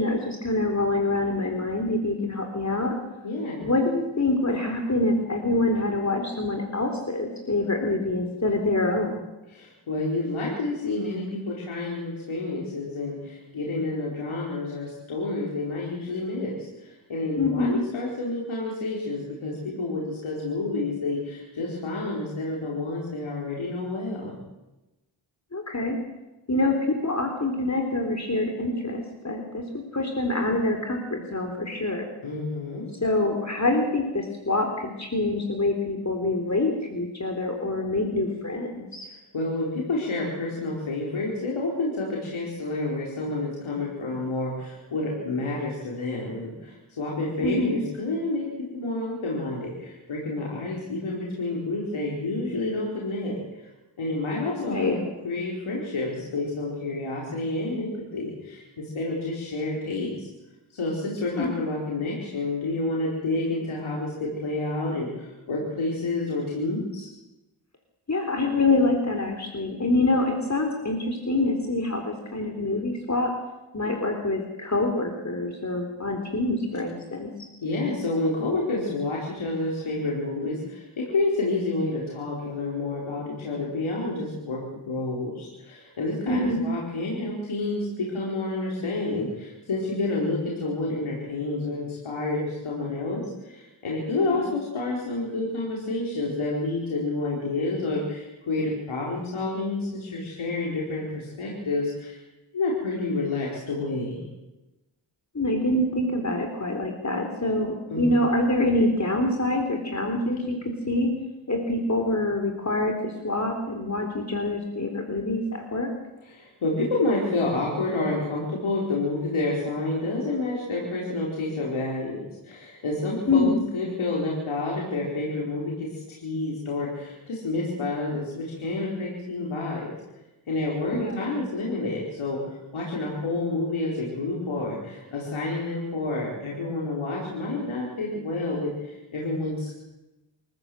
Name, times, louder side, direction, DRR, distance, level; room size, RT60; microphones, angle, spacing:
voice 1, 0.0-3.0 3.6-9.3 17.4-17.8 25.5-26.0 26.5-32.1 33.0-39.1 47.4-47.8 54.6-55.0 61.3-61.5 68.1-73.3 73.7-77.3 86.3-86.7 94.2-94.5 105.3-110.6 110.9-111.1 111.5-115.9 123.3-123.6 130.9-131.3, left 2 dB, 35° left, 3 dB, 3.9 m, -25 dB
voice 2, 3.2-3.7 9.5-24.4 32.2-32.9 39.0-48.5 48.7-53.7 54.0-55.0 55.2-60.3 60.7-67.1 77.6-102.2 102.5-104.2 107.9-108.1 116.3-123.5 123.7-129.9 130.5-139.7, left 2 dB, 85° left, -3 dB, 4.6 m, -29 dB
25.0 x 14.5 x 7.8 m, 1.0 s
cardioid pair, 45°, 47 cm